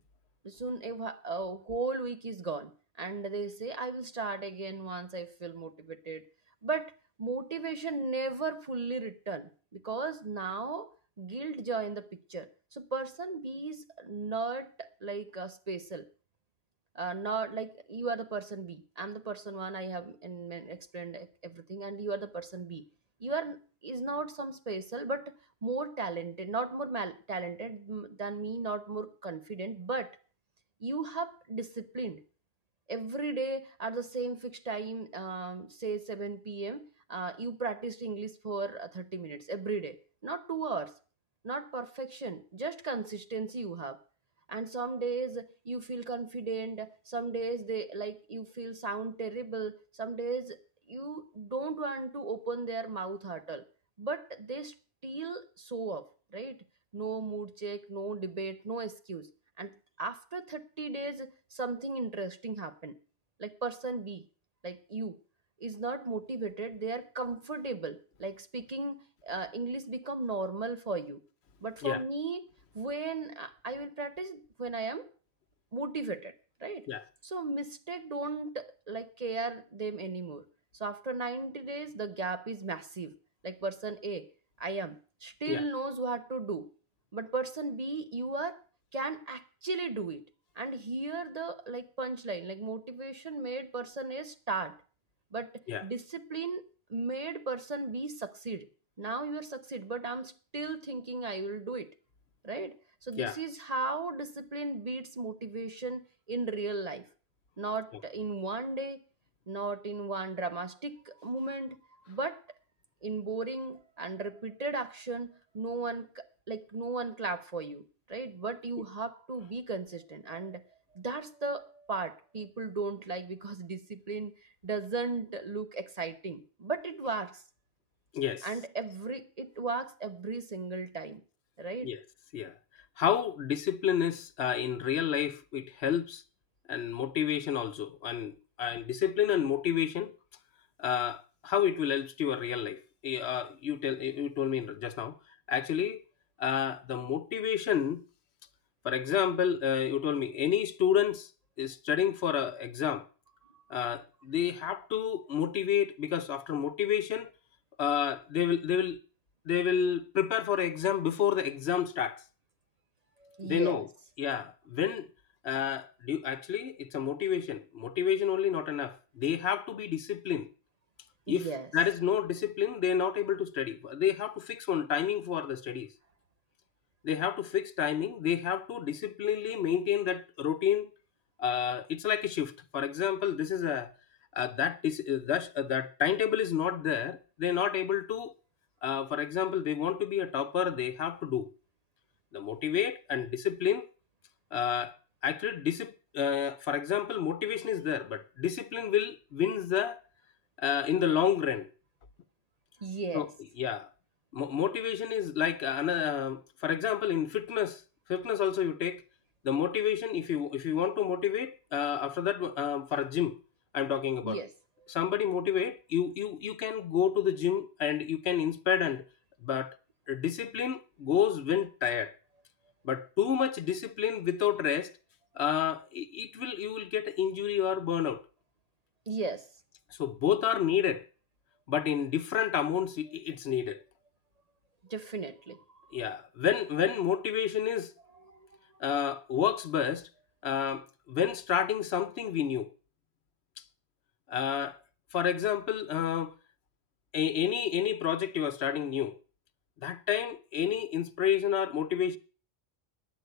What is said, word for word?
Soon if a a whole week is gone and they say I will start again once I feel motivated, but motivation never fully return because now guilt join the picture. So person B is not like a special, uh, not like you are the person B, I'm the person one, I have in, in explained e- everything, and you are the person B. You are is not some special but more talented, not more mal- talented mm, than me, not more confident, but you have disciplined every day at the same fixed time, um, say seven p.m. Uh, you practiced english for uh, thirty minutes every day, not two hours, not perfection, just consistency you have. And some days you feel confident, some days they like you feel sound terrible, some days you don't want to open their mouth at all, but they still show up, right? No mood check, no debate, no excuse. And after thirty days something interesting happened. Like person B, like you, is not motivated, they are comfortable, like speaking uh, english become normal for you. But for Yeah, me, when uh, I will practice when I am motivated, right? yeah, So mistake don't like care them anymore. So after ninety days the gap is massive. Like person A, I am still yeah, knows what to do, but person B, you are can actually do it. And here the like punchline, like motivation made person A start, but yeah, discipline made person B succeed. Now you are succeed, but I'm still thinking I will do it, right? So this yeah. is how discipline beats motivation in real life. Not in one day, not in one dramatic moment, but in boring and repeated action. No one c- like no one clap for you, right? But you have to be consistent, and that's the part people don't like because discipline doesn't look exciting, but it works, and Yes, every it works every single time, right? yes, yeah. How discipline is uh, in real life, it helps, and motivation also, and and discipline and motivation, uh, how it will help to your real life. Yeah, Uh, you tell you told me just now. Actually, uh, the motivation. For example, uh, you told me any students is studying for a exam, uh, they have to motivate, because after motivation, uh, they will they will they will prepare for exam before the exam starts. They know, Yes. yeah, when uh, do actually it's a motivation. Motivation only not enough. They have to be disciplined. If there is Yes. no discipline, they are not able to study. They have to fix one timing for the studies. They have to fix timing, they have to disciplinely maintain that routine. Uh, it's like a shift. For example, this is a uh, that is uh, that uh, that timetable is not there, they're not able to. Uh, for example, they want to be a topper, they have to do the motivate and discipline. uh, Actually discipline, uh, for example, motivation is there, but discipline will wins the uh, in the long run. So Yes. yeah, Mo- motivation is like another. For example, in fitness, fitness also you take the motivation. If you if you want to motivate, uh, after that, uh, for a gym, I'm talking about Yes. somebody motivate you. You you can go to the gym and you can inspire, and but discipline goes when tired. But too much discipline without rest, uh, it it will you will get injury or burnout. Yes. So both are needed, but in different amounts it, it's needed. Definitely. Yeah, when when motivation is uh, works best, uh, when starting something we knew. uh, for example, uh, a- any any project you are starting new, that time any inspiration or motivation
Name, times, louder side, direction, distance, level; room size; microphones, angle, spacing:
voice 1, 0.4-2.7 3.0-6.2 6.6-6.9 7.2-16.1 16.9-22.8 23.2-25.3 25.6-30.2 30.8-32.2 32.9-40.9 41.4-44.0 44.5-50.6 50.9-53.6 54.0-54.7 55.0-56.1 56.3-56.6 56.9-59.3 59.6-62.9 63.4-64.2 64.6-65.2 65.6-71.2 71.6-72.4 72.7-75.1 75.7-76.3 76.6-76.9 77.2-80.5 80.8-83.1 83.4-84.3 84.6-86.7 87.1-88.6 88.9-90.2 90.6-94.8 95.3-96.6 96.9-98.7 99.0-101.9 102.4-102.8 103.0-106.0 106.3-107.1 107.6-109.0 109.5-111.8 112.0-112.4 113.0-120.6 120.9-124.3 124.6-127.4 128.4-131.2 131.6-131.9 153.4-153.6 163.2-163.9 171.3-171.7 202.8-203.3 214.2-214.5 229.1-229.5 234.9-235.9 238.3-238.5, right 3 dB, 40° right, 0.9 m, -36 dB
voice 2, 128.1-128.5 131.8-132.0 132.3-132.5 133.0-136.2 136.7-138.3 138.6-140.1 140.8-145.2 145.5-146.0 146.4-148.0 148.8-151.3 151.6-153.1 153.7-157.3 157.8-159.0 159.5-162.2 163.4-163.9 164.2-165.1 165.4-170.5 171.3-171.5 171.7-175.9 177.0-180.9 181.4-183.9 184.3-188.3 188.8-191.5 192.3-193.9 194.5-195.0 195.2-200.0 200.6-201.7 203.1-203.3 203.6-203.9 204.3-207.8 208.1-209.0 209.4-213.4 213.7-214.4 214.9-219.0 219.4-219.8 220.1-222.1 222.8-224.9 225.3-228.2 229.9-231.0 231.7-233.8 235.9-237.9 238.8-240.1 240.4-242.7 244.3-244.8 245.1-246.3 247.1-249.2 249.8-252.2, left 9 dB, 85° left, 1.0 m, -30 dB
10.5 x 8.1 x 7.9 m
omnidirectional pair, 1.1 m